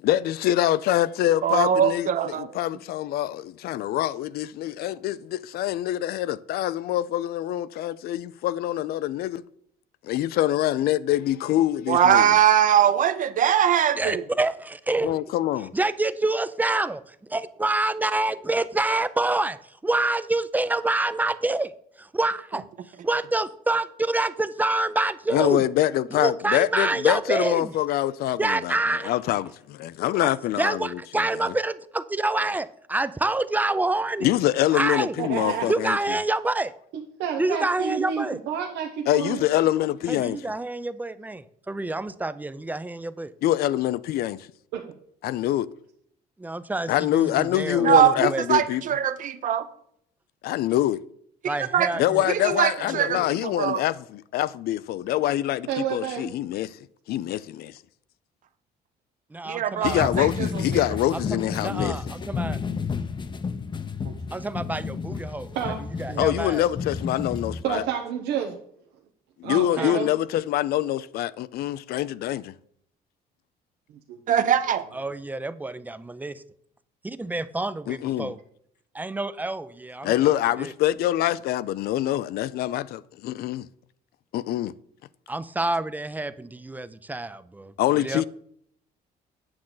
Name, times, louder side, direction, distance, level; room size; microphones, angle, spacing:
voice 1, 0.0-9.4 10.0-12.3 15.0-15.7 25.3-28.8 29.0-31.0 34.2-36.0 39.1-40.4 43.4-44.5 45.2-45.7 46.9-48.8 50.4-51.0 52.0-56.8 57.1-57.8 59.8-62.0 66.2-67.8 69.4-72.5 77.9-78.3 80.0-83.7 84.3-84.7 87.8-88.2, left 13 dB, 65° left, 0.4 m, -25 dB
voice 2, 1.4-2.6 11.9-14.2 47.8-49.6 51.4-51.9 52.3-53.8 59.5-60.5 60.7-60.8 74.3-74.8, right 9 dB, 50° right, 0.7 m, -21 dB
voice 3, 14.0-15.2 15.7-17.0 17.3-19.6 19.8-21.7 22.0-22.6 23.0-25.6 26.2-27.7 28.4-29.1 30.2-30.3 30.6-34.3 34.7-35.2 35.6-36.7 37.4-38.4 40.1-43.3 46.4-48.0 48.3-48.5 51.5-52.2 52.5-53.3 59.3-60.0 61.1-61.2 61.6-62.6 64.3-65.6 66.0-66.6 69.8-70.0 74.9-76.3 77.0-78.4 79.0-80.7 85.3-88.2, right 2 dB, 10° right, 0.4 m, -27 dB
voice 4, 35.2-35.7 36.9-39.4 44.7-44.8 55.7-56.3 64.0-64.1 65.5-65.8 66.1-66.2 67.6-68.6 69.4-70.1 74.1-74.2, right 8 dB, 85° right, 0.9 m, -29 dB
sound 1, 59.8-67.6, left 5 dB, 25° left, 0.6 m, -31 dB
8.8 x 7.4 x 3.9 m
cardioid pair, 110°, 17 cm